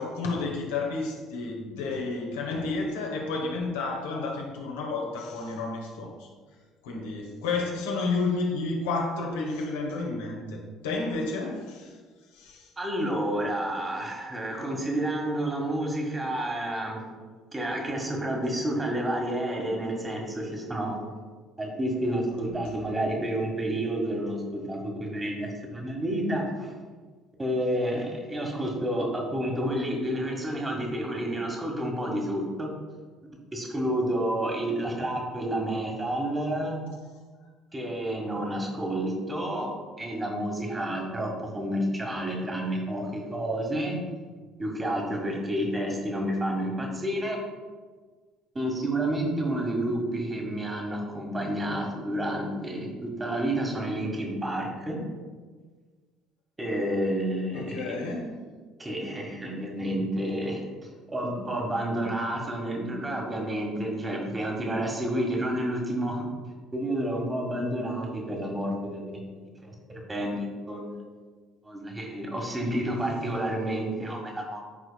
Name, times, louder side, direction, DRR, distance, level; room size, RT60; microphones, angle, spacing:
voice 1, 0.0-6.3 6.8-11.9 12.3-12.7 22.5-22.6 57.5-58.4, left 3 dB, 70° left, 0 dB, 1.1 m, -31 dB
voice 2, 12.8-17.0 17.5-21.0 21.6-26.7 27.4-32.7 33.5-36.8 37.7-39.7 40.0-44.0 44.6-47.4 48.5-55.0 56.6-58.0 58.8-60.6 61.1-66.2 66.7-71.0 71.6-74.6, right 1 dB, 20° right, 0 dB, 1.7 m, -30 dB
12.0 x 4.5 x 2.3 m, 1.5 s
figure-of-eight pair, 55°, 0 cm